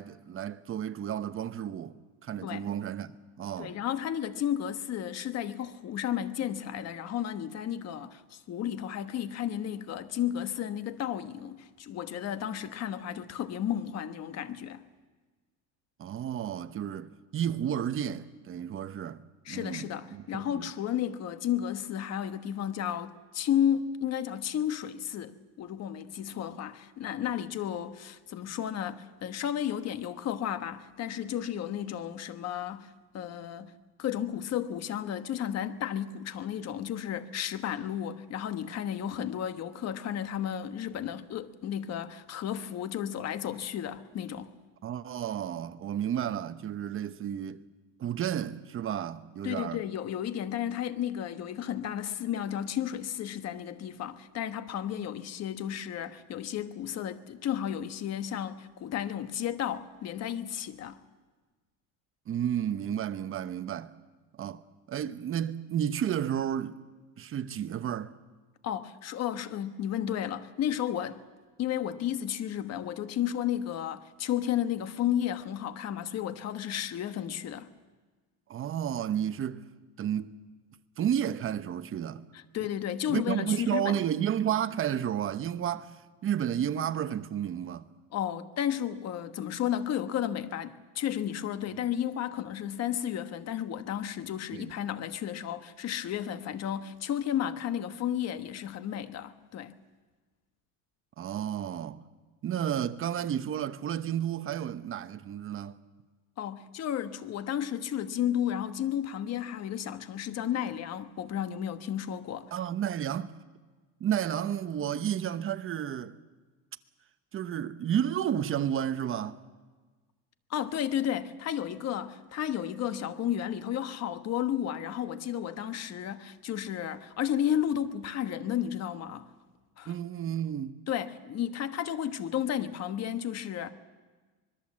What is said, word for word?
来作为主要的装饰物，看着金光闪闪。哦，对，然后它那个金阁寺是在一个湖上面建起来的，然后呢，你在那个湖里头还可以看见那个金阁寺的那个倒影，我觉得当时看的话就特别梦幻那种感觉。哦，就是依湖而建，等于说是。是的，是的。然后除了那个金阁寺，还有一个地方叫清，应该叫清水寺。我如果我没记错的话，那那里就怎么说呢？呃，稍微有点游客化吧，但是就是有那种什么呃各种古色古香的，就像咱大理古城那种，就是石板路，然后你看见有很多游客穿着他们日本的呃那个和服，就是走来走去的那种。哦，我明白了，就是类似于古镇是吧？有点儿。对对对，有有一点，但是它那个有一个很大的寺庙叫清水寺，是在那个地方，但是它旁边有一些就是有一些古色的，正好有一些像古代那种街道连在一起的。嗯，明白明白明白。啊，哎，那你去的时候是几月份儿？哦，说哦说，嗯，你问对了，那时候我。因为我第一次去日本，我就听说那个秋天的那个枫叶很好看嘛，所以我挑的是十月份去的。哦，你是等枫叶开的时候去的？对对对，就是为了为什么不去日本。挑那个樱花开的时候啊？樱花，日本的樱花不是很出名吗？哦，但是呃，怎么说呢，各有各的美吧。确实你说的对，但是樱花可能是三四月份，但是我当时就是一拍脑袋去的时候是十月份，反正秋天嘛，看那个枫叶也是很美的。对。哦，那刚才你说了，除了京都，还有哪个城市呢？哦，就是出我当时去了京都，然后京都旁边还有一个小城市叫奈良，我不知道你有没有听说过。啊，奈良，奈良，我印象它是就是与鹿相关是吧？哦，对对对，它有一个，它有一个小公园，里头有好多鹿啊。然后我记得我当时就是，而且那些鹿都不怕人的，你知道吗？嗯嗯嗯。对你，它它就会主动在你旁边，就是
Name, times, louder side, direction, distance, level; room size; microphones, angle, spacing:
voice 1, 0.0-2.0 2.2-3.8 16.0-19.2 19.5-20.7 44.8-47.6 48.0-49.8 62.3-63.9 64.3-64.6 64.9-66.8 67.2-68.1 78.5-79.6 80.0-80.4 81.0-82.2 83.1-87.9 91.7-91.8 94.5-94.7 101.2-102.0 102.4-105.8 112.5-113.4 114.0-116.2 117.3-119.4 129.9-130.8, right 10 dB, 30° right, 0.9 m, -32 dB
voice 2, 3.6-14.8 19.4-33.7 34.0-44.5 49.4-61.0 68.6-71.2 71.6-77.7 82.3-84.0 88.1-99.7 106.4-112.5 120.5-129.2 129.8-129.9 130.9-133.7, left 10 dB, 40° left, 1.2 m, -33 dB
25.5 x 21.0 x 7.5 m
cardioid pair, 145°, 40 cm